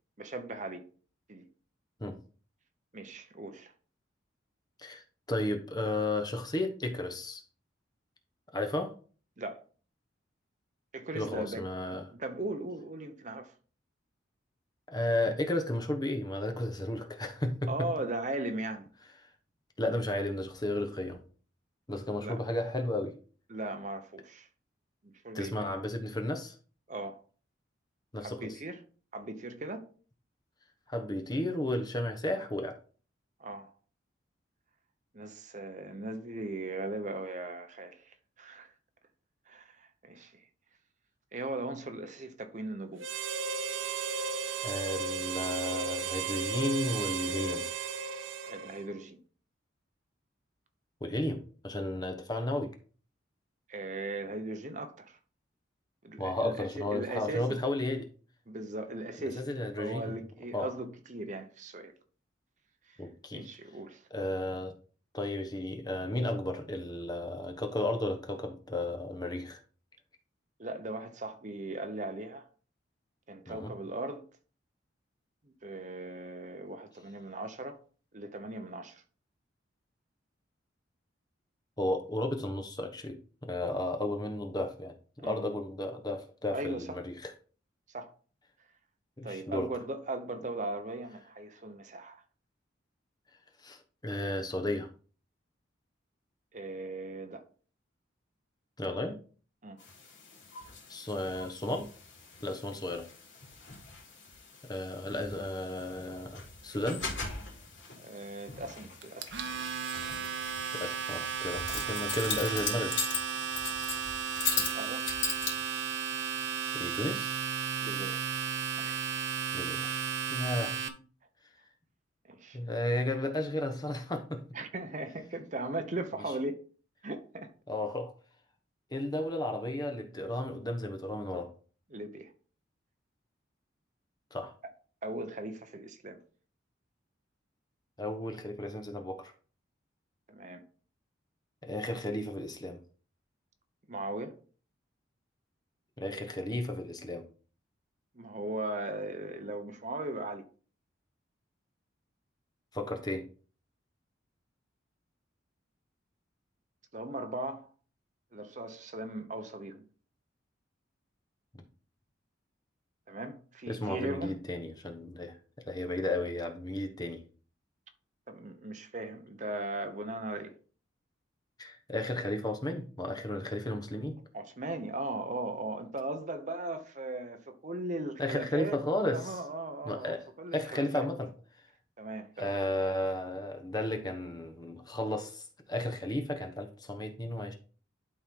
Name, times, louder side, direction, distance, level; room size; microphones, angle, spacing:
voice 1, 0.2-0.8 1.3-1.4 2.9-3.7 9.4-9.6 10.9-11.7 12.1-13.5 17.7-18.9 22.2-22.4 23.5-24.5 25.0-25.5 26.9-27.2 28.2-28.8 29.1-29.9 33.4-33.7 35.1-38.7 39.5-40.3 41.3-43.0 48.4-49.2 53.7-55.2 56.0-57.6 58.5-59.5 59.8-61.9 63.3-64.0 70.6-72.5 73.3-74.2 75.6-77.8 78.1-79.0 85.2-85.4 86.5-87.0 87.9-88.1 89.2-92.2 96.5-97.4 99.6-99.8 108.0-109.3 114.7-115.0 117.8-118.4 118.8-119.0 120.3-120.4 122.2-122.6 124.5-126.6 127.0-127.5 131.9-132.3 135.0-136.2 140.3-140.6 143.9-144.4 148.2-150.4 156.9-157.7 158.3-159.8 163.1-164.4 168.3-170.5 174.3-178.8 179.1-181.1 182.0-182.6, right 2 dB, 40° right, 0.9 m, -38 dB
voice 2, 5.3-7.4 8.5-8.9 11.1-12.0 14.9-17.9 19.8-21.2 21.9-23.1 25.3-26.5 28.1-28.4 30.9-32.8 44.6-47.7 51.0-52.7 56.2-58.1 59.4-60.1 60.5-60.7 63.0-63.5 64.1-64.7 65.1-69.6 73.5-73.7 81.8-84.9 85.2-87.3 89.2-89.7 93.6-94.9 98.8-99.2 100.9-101.9 102.4-103.1 104.6-107.0 110.7-112.9 116.7-117.4 119.5-120.8 122.5-124.4 127.7-128.1 128.9-131.5 134.3-134.5 138.0-139.3 141.6-142.8 146.0-147.3 152.7-153.2 161.5-161.6 163.7-165.4 165.7-167.2 171.6-174.2 178.2-179.4 179.8-180.2 180.5-181.3 182.4-187.5, left 1 dB, 20° left, 1.0 m, -33 dB
Harmonica, 43.0-49.0, right 5 dB, 85° right, 0.6 m, -34 dB
sound 1, 99.8-115.8, left 5 dB, 80° left, 3.5 m, -39 dB
Domestic sounds home sounds, 109.0-120.9, right 7 dB, 70° right, 1.0 m, -34 dB
11.5 x 4.4 x 3.7 m
head